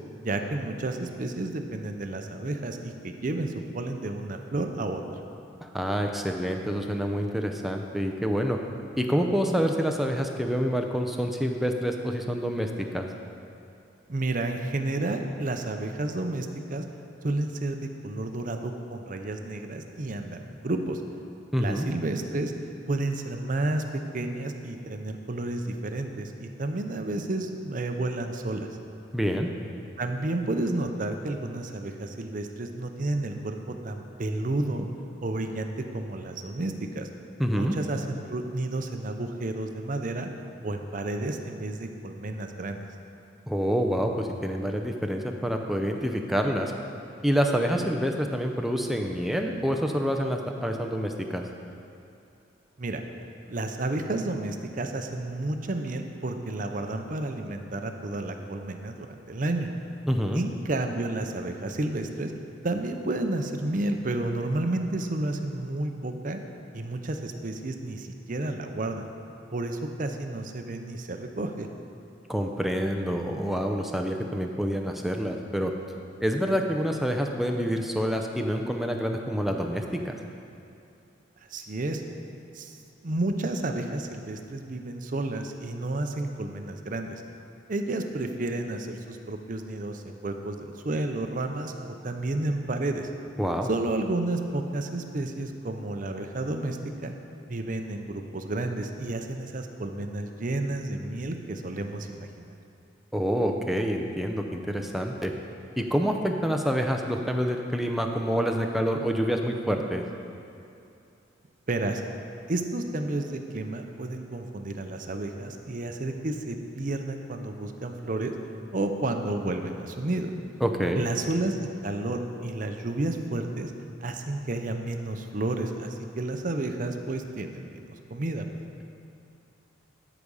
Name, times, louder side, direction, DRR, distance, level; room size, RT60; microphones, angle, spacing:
voice 1, 0.2-5.0 14.1-16.8 17.2-21.0 21.6-22.5 22.9-23.8 24.1-28.7 30.0-34.9 35.2-37.1 37.5-40.3 40.6-42.8 52.8-53.0 53.5-59.7 60.3-62.3 62.6-66.4 66.7-69.0 69.5-71.7 81.5-82.0 82.5-82.8 83.0-87.2 87.7-93.1 93.7-97.1 97.5-102.5 111.7-112.0 112.5-118.3 118.7-120.3 120.9-121.6 121.8-123.7 124.0-127.8 128.1-128.4, right 2 dB, 45° right, 5 dB, 0.6 m, -31 dB
voice 2, 5.6-8.6 9.0-13.1 21.5-21.9 29.1-29.5 37.4-37.8 43.5-46.7 47.2-51.4 60.1-60.4 72.3-75.7 76.2-80.2 93.4-93.7 103.1-105.4 105.8-110.0 120.6-121.1, equal, ahead, 2 dB, 0.5 m, -27 dB
13.0 x 5.0 x 5.4 m, 2.6 s
head